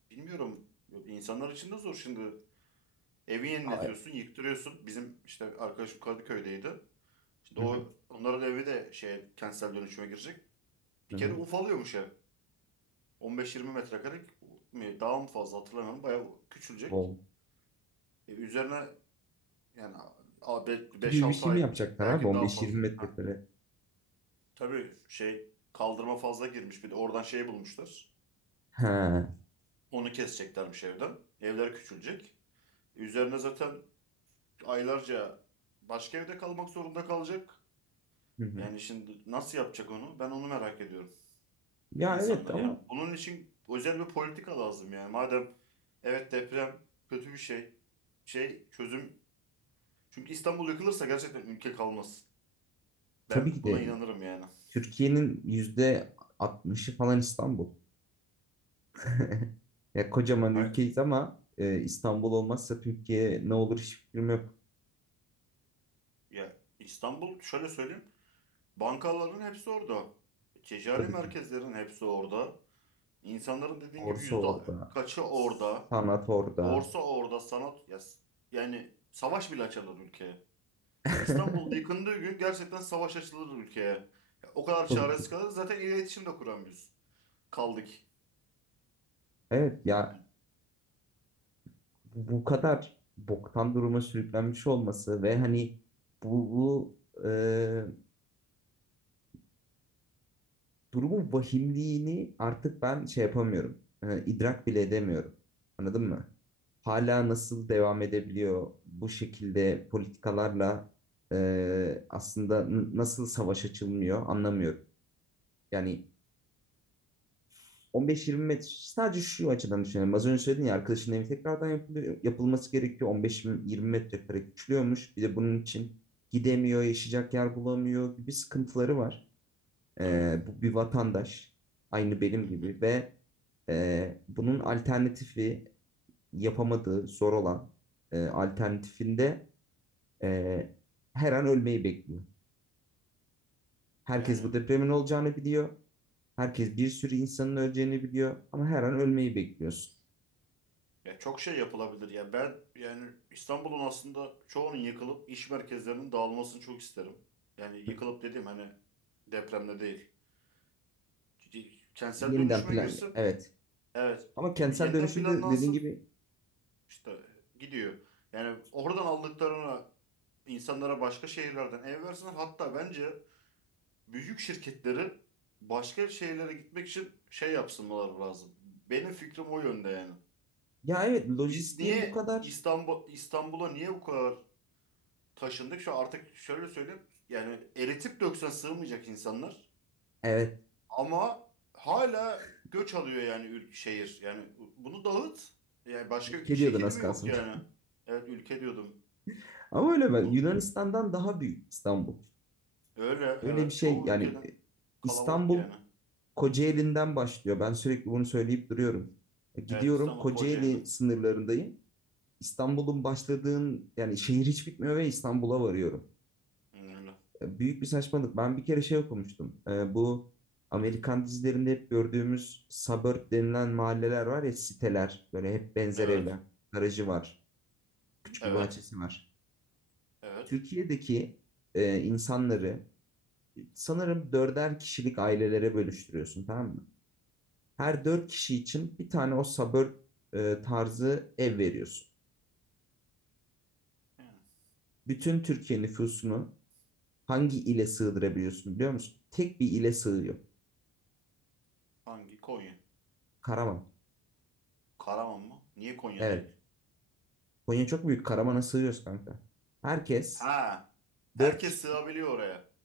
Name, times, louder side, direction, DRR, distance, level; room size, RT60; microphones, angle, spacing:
voice 1, 0.1-0.6 0.9-2.4 3.3-6.8 7.5-7.8 8.1-10.3 11.2-12.1 13.2-16.9 18.3-18.9 19.7-20.1 20.4-21.7 22.0-22.7 23.0-23.1 24.6-25.4 25.7-28.0 29.9-31.1 31.4-32.2 33.0-33.8 34.6-35.3 35.8-37.4 38.6-41.1 42.1-45.5 46.0-46.8 47.1-47.7 48.3-49.1 50.1-52.2 53.3-54.6 59.0-59.1 60.5-60.7 66.3-66.5 66.8-68.0 68.8-70.1 70.6-72.5 73.2-75.8 76.6-78.1 78.5-78.9 79.1-80.4 81.2-84.0 84.4-86.7 87.5-88.0 130.0-130.2 144.2-144.5 151.0-157.2 157.6-158.7 159.3-160.0 161.5-163.1 163.9-164.3 164.6-165.8 167.0-168.0 168.3-169.8 170.5-173.2 174.1-175.1 175.6-180.2 180.9-181.0 181.5-182.1 182.4-184.4 185.4-187.0 187.3-189.6 190.9-191.4 191.7-195.5 195.9-197.6 198.1-198.9 200.2-200.3 203.0-204.4 205.1-205.8 209.7-210.8 216.7-217.1 220.9-221.0 226.0-226.2 228.4-228.7 230.2-230.5 244.2-244.4 252.1-252.7 255.0-256.4 260.4-260.8 261.4-262.6, right 6 dB, 65° right, 7 dB, 1.0 m, -36 dB
voice 2, 21.0-22.9 23.2-23.4 28.7-29.3 38.4-38.7 41.9-42.7 53.3-53.8 54.7-56.0 56.4-57.7 59.0-59.5 59.9-61.3 61.6-64.4 71.0-71.1 74.0-74.8 75.9-76.8 81.0-81.8 84.9-85.0 89.5-90.1 92.1-92.9 93.2-95.7 96.2-96.9 97.2-97.9 100.9-103.7 104.0-105.2 105.8-106.2 106.8-110.8 111.3-114.8 115.7-116.0 117.9-124.0 124.3-125.9 126.3-129.2 130.0-131.4 131.9-133.0 133.7-135.6 136.3-137.7 138.1-139.4 140.2-140.6 141.1-142.2 144.1-145.7 146.4-149.9 162.2-163.3 164.4-165.9 180.8-182.4 190.2-190.5 196.5-197.3 199.3-201.6 201.8-202.1 203.4-204.3 205.0-205.6 206.4-209.0 209.5-211.7 212.4-216.0 217.4-220.2 220.7-226.4 226.7-227.3 228.2-228.7 228.9-229.2 230.5-231.3 231.7-232.8 233.8-236.8 237.8-239.9 240.3-242.0 245.1-246.4 247.3-250.4 253.4-253.8 256.2-256.4 257.7-259.2 259.8-260.4 261.4-261.5, right 1 dB, 10° right, 8 dB, 0.4 m, -30 dB
6.0 x 2.2 x 3.6 m, 0.34 s
cardioid pair, 80°, 40 cm